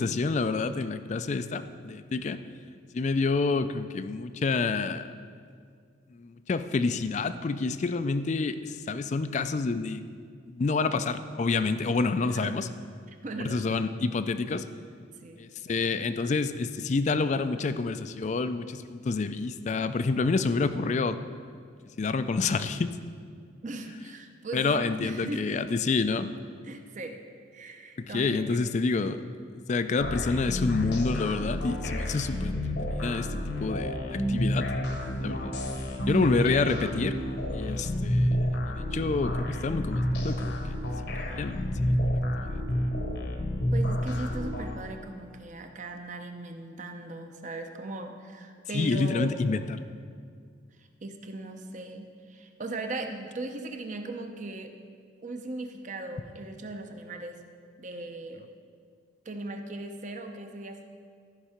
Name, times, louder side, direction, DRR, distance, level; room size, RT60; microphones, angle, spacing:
voice 1, 0.0-2.4 2.9-5.1 6.1-10.0 10.5-12.7 13.4-14.7 15.4-21.2 22.0-23.0 24.5-26.3 28.0-29.2 29.7-34.7 35.1-35.5 36.0-37.2 37.5-38.5 38.7-40.8 41.3-42.4 48.7-49.6, left 4 dB, 35° left, 11 dB, 0.3 m, -28 dB
voice 2, 12.2-12.5 13.1-13.7 15.2-15.4 23.6-25.5 26.6-27.2 27.5-28.7 43.7-49.7 50.8-54.7 55.2-57.4 57.8-58.5 59.2-60.8, right 2 dB, 40° right, 5 dB, 0.7 m, -38 dB
sound 1, 30.0-44.8, equal, 60° left, 1.0 m, -30 dB
13.5 x 5.5 x 5.0 m, 2.1 s
head